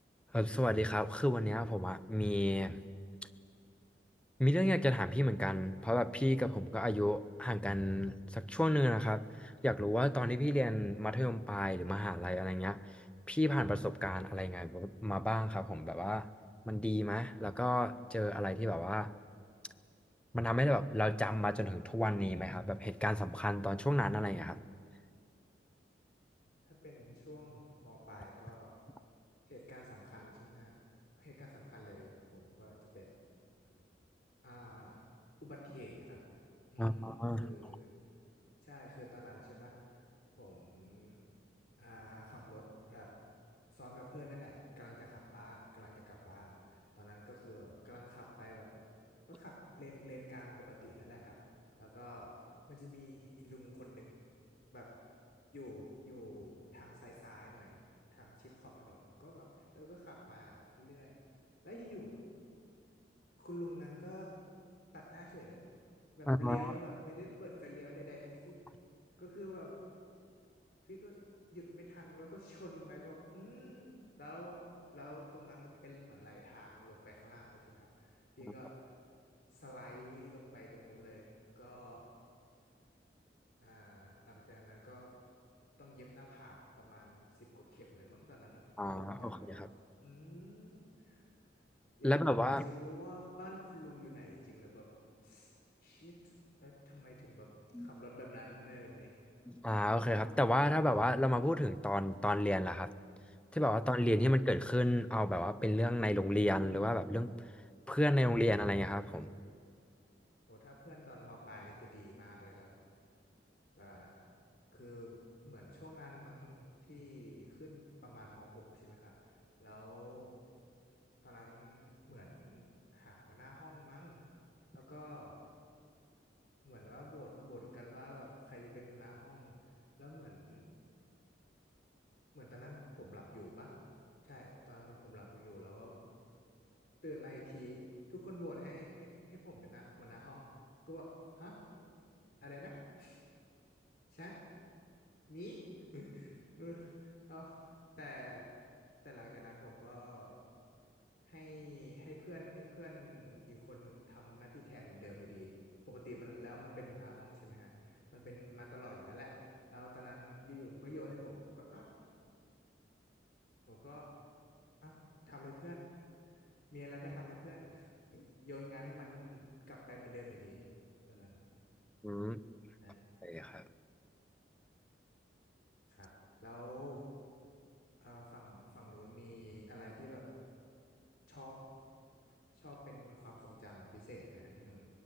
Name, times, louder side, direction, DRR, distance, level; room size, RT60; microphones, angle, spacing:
voice 1, 0.3-2.8 4.4-12.8 13.3-16.3 16.7-19.1 20.3-24.6 36.8-37.4 66.3-66.7 88.8-89.7 92.0-92.7 97.7-97.9 99.5-102.9 103.5-107.3 107.9-109.3 172.0-172.4 173.2-173.6, left 1 dB, 5° left, 13 dB, 0.7 m, -32 dB
voice 2, 26.7-28.7 29.5-30.7 31.2-33.2 34.4-35.0 35.4-36.2 36.7-37.9 38.6-40.1 40.3-41.2 41.8-43.2 43.7-48.8 49.3-52.3 52.7-54.2 54.7-54.9 55.5-57.8 58.1-61.2 61.6-62.2 63.4-64.3 64.9-65.6 66.2-68.6 69.2-69.7 70.8-71.2 71.5-74.6 74.9-78.7 79.5-82.0 83.6-85.1 85.8-89.6 90.0-91.3 92.0-92.1 92.4-94.9 95.2-95.5 95.8-97.5 97.8-99.2 110.5-112.7 113.8-114.2 114.7-115.2 115.4-119.3 119.6-120.3 121.2-122.6 122.9-124.2 124.7-125.3 126.6-129.6 130.0-130.7 132.3-133.7 134.2-136.1 137.0-137.8 138.1-140.5 140.9-141.6 142.4-143.2 144.1-144.4 145.3-145.6 145.9-148.4 149.0-150.3 151.3-155.6 155.9-161.9 163.7-164.1 164.8-165.9 166.3-166.4 166.7-170.7 171.1-171.4 172.8-173.0 175.9-176.1 176.4-177.0 178.0-180.3 181.3-181.6 182.5-184.9, left 1 dB, 60° left, -1 dB, 3.9 m, -51 dB
25.0 x 20.5 x 7.9 m, 2.3 s
head